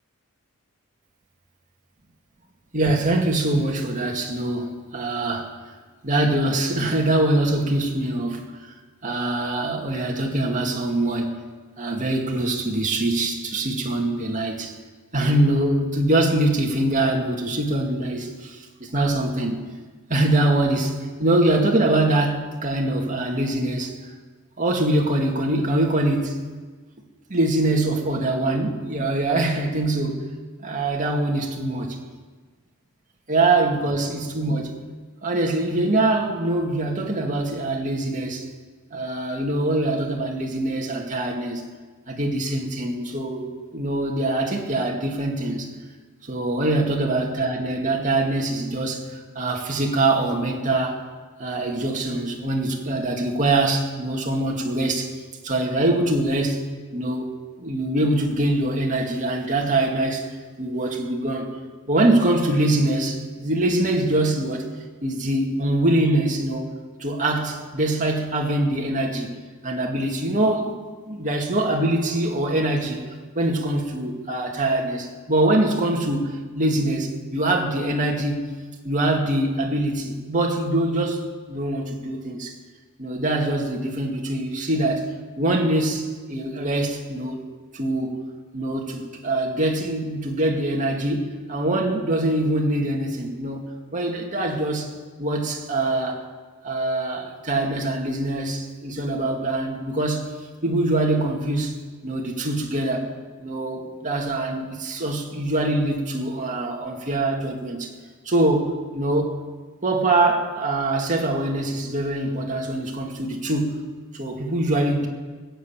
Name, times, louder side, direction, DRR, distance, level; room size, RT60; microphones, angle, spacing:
voice 1, 2.7-5.5 6.0-8.7 9.0-11.3 11.8-14.7 15.1-19.7 20.1-20.9 21.2-23.9 24.6-26.4 27.3-30.2 30.6-31.9 33.3-34.7 35.2-38.5 38.9-41.6 42.1-45.7 46.3-51.0 51.4-55.1 55.4-56.6 56.9-57.3 57.6-60.3 60.6-61.5 61.9-64.6 65.0-66.7 67.0-69.3 69.6-70.8 71.1-73.0 73.3-78.5 78.8-81.2 81.5-82.5 83.0-87.4 87.7-88.2 88.5-93.6 93.9-94.9 95.2-96.2 96.6-100.3 100.6-101.8 102.0-107.9 108.2-109.3 109.8-113.8 114.1-115.1, right 1 dB, 35° right, 0 dB, 2.2 m, -23 dB
19.5 x 7.9 x 8.8 m, 1.4 s
head